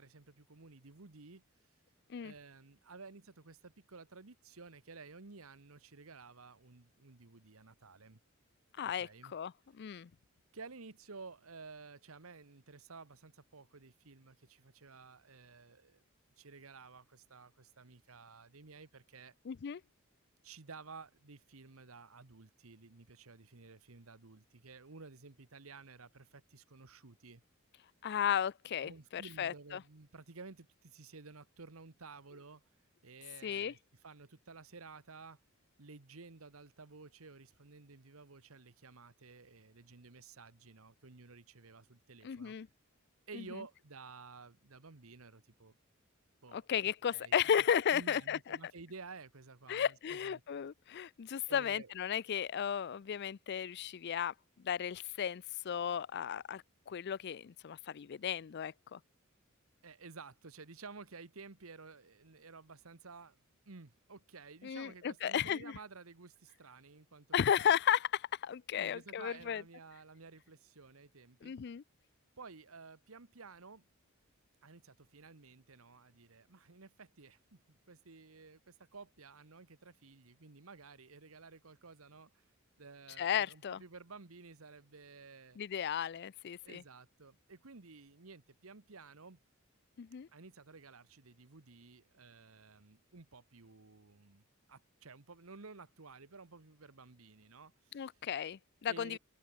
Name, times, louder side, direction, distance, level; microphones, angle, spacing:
voice 1, 0.0-1.4 2.2-8.2 8.8-9.3 10.5-16.0 16.4-19.3 20.4-27.4 28.8-32.6 33.0-33.8 34.0-35.4 35.8-42.5 43.3-45.7 46.4-46.7 47.1-47.4 47.9-50.4 51.5-51.9 59.8-63.4 63.7-67.7 68.8-71.5 72.4-73.8 74.6-82.4 82.8-85.6 86.6-89.4 90.3-94.4 94.7-98.1 98.9-99.2, right 4 dB, 85° right, 1.4 m, -53 dB
voice 2, 8.8-10.1 19.5-19.8 28.0-29.8 33.4-33.7 42.2-42.7 43.4-43.5 46.5-48.4 49.7-54.3 54.6-59.0 64.6-65.8 67.3-69.6 71.4-71.8 83.2-83.8 85.6-86.8 90.0-90.3 97.9-99.2, left 8 dB, 55° left, 0.4 m, -34 dB
head